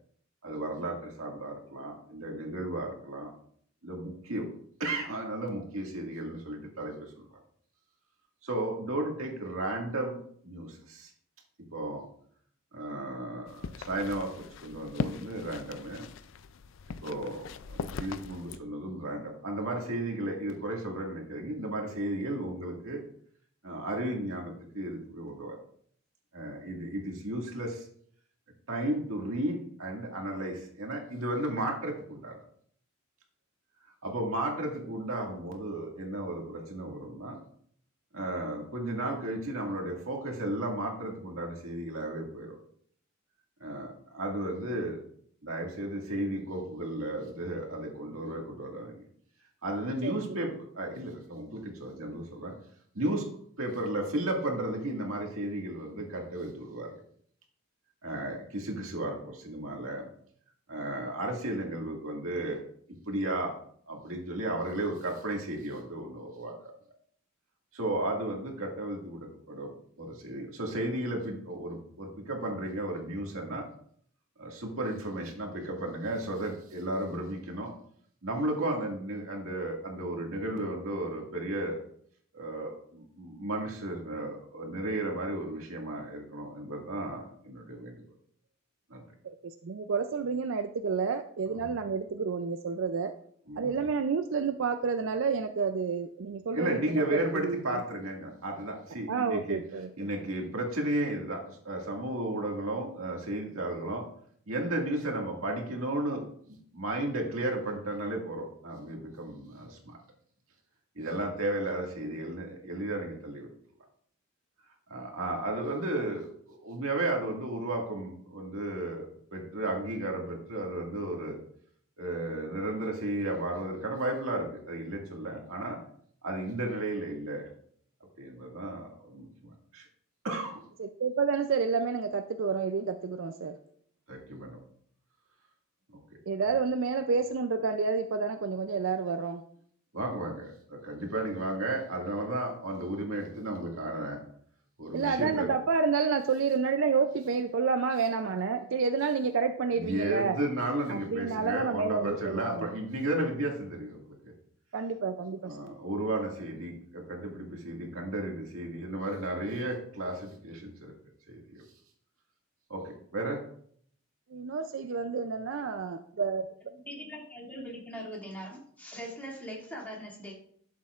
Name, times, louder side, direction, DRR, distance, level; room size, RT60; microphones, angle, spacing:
voice 1, 0.4-3.3 3.8-4.5 4.8-7.4 8.4-11.1 11.7-12.0 12.7-16.1 17.0-17.4 17.7-23.0 23.6-25.6 26.3-27.9 28.7-32.4 34.0-37.4 38.1-42.6 43.6-45.0 45.4-49.0 49.6-52.5 52.9-53.3 53.6-56.9 58.0-60.1 60.7-62.6 63.1-63.5 63.9-66.7 67.7-69.7 70.0-73.7 74.4-77.7 78.2-81.8 82.3-88.0 88.9-89.0 91.6-91.7 93.5-93.8 96.5-99.6 100.0-104.1 104.5-106.3 106.7-110.0 111.0-113.5 114.9-121.4 122.0-125.8 126.2-127.5 128.2-129.9 130.2-130.6 134.1-134.6 136.1-136.2 139.9-144.2 144.8-145.5 149.7-154.3 155.5-160.9 161.3-161.6 162.7-163.4, right 1 dB, 85° right, 1 dB, 2.0 m, -34 dB
sound 1, 13.5-18.6, left 5 dB, 65° left, 0.4 m, -40 dB
voice 2, 89.2-93.1 93.6-96.8 97.4-97.8 99.1-99.9 130.8-133.6 136.3-139.4 144.9-150.4 150.9-152.7 154.7-155.7 164.3-166.4, right 5 dB, 65° right, 8 dB, 0.4 m, -29 dB
voice 3, 166.9-170.3, equal, 10° left, -3 dB, 2.3 m, -41 dB
12.5 x 7.4 x 2.4 m, 0.62 s
head